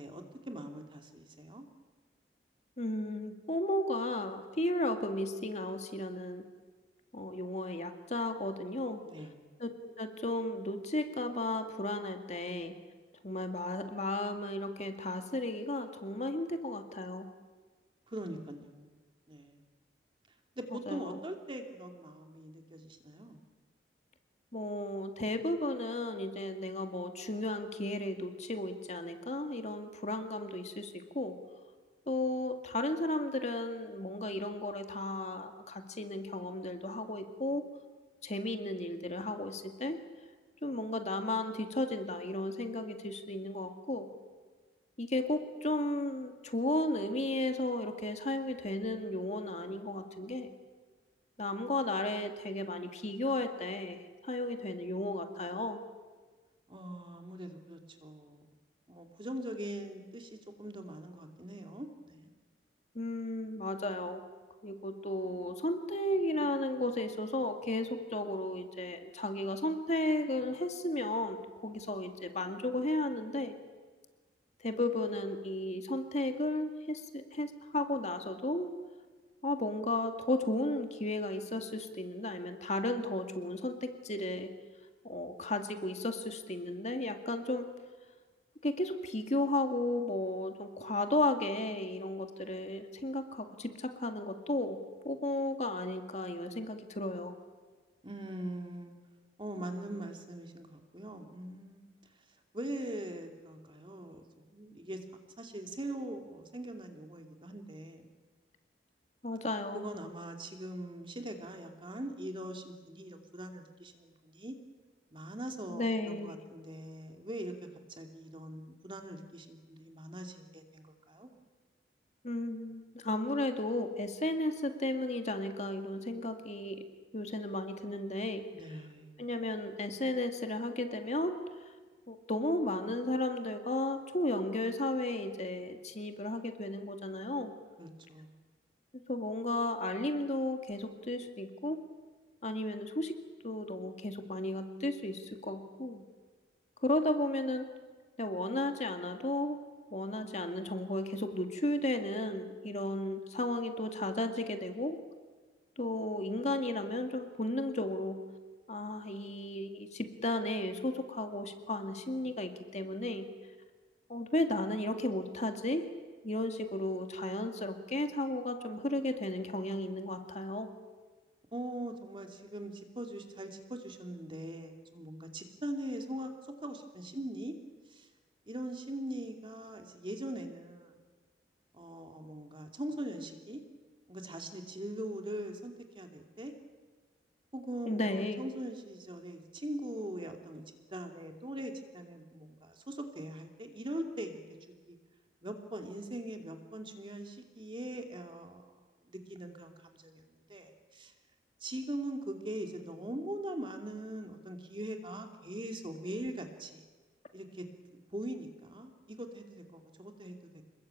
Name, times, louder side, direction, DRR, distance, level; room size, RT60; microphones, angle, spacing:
voice 1, 0.0-1.7 9.0-9.3 18.1-18.9 19.3-19.6 20.6-23.4 56.7-58.4 58.9-62.3 98.0-98.9 99.4-101.9 102.5-105.0 105.4-108.1 109.7-114.5 115.1-117.5 117.9-121.4 128.5-129.1 137.8-138.4 171.5-176.3 176.6-177.5 177.9-178.1 178.5-180.9 181.7-183.6 184.1-186.5 187.5-194.4 194.9-195.0 195.4-198.6 199.0-200.2 200.5-201.1 201.6-206.8 207.3-207.7 208.1-210.6, right 1 dB, 30° right, 5 dB, 2.6 m, -42 dB
voice 2, 2.8-6.4 7.1-9.0 9.6-9.7 10.0-12.7 13.2-17.3 20.9-21.2 24.5-31.4 32.1-37.7 38.2-40.0 40.6-44.1 45.0-50.5 51.4-55.8 63.0-64.2 64.6-73.5 74.6-78.7 79.4-84.5 85.0-87.6 88.6-94.8 95.0-97.3 109.2-109.9 115.7-116.3 122.2-126.8 127.1-128.5 129.2-131.4 132.1-137.5 139.1-141.8 142.4-143.2 143.4-146.0 146.8-147.7 148.2-149.6 149.9-155.0 155.8-158.2 158.7-163.3 164.1-165.8 166.2-170.7 187.9-188.4, left 1 dB, 40° left, 6 dB, 2.1 m, -34 dB
28.0 x 21.5 x 9.0 m, 1.4 s
head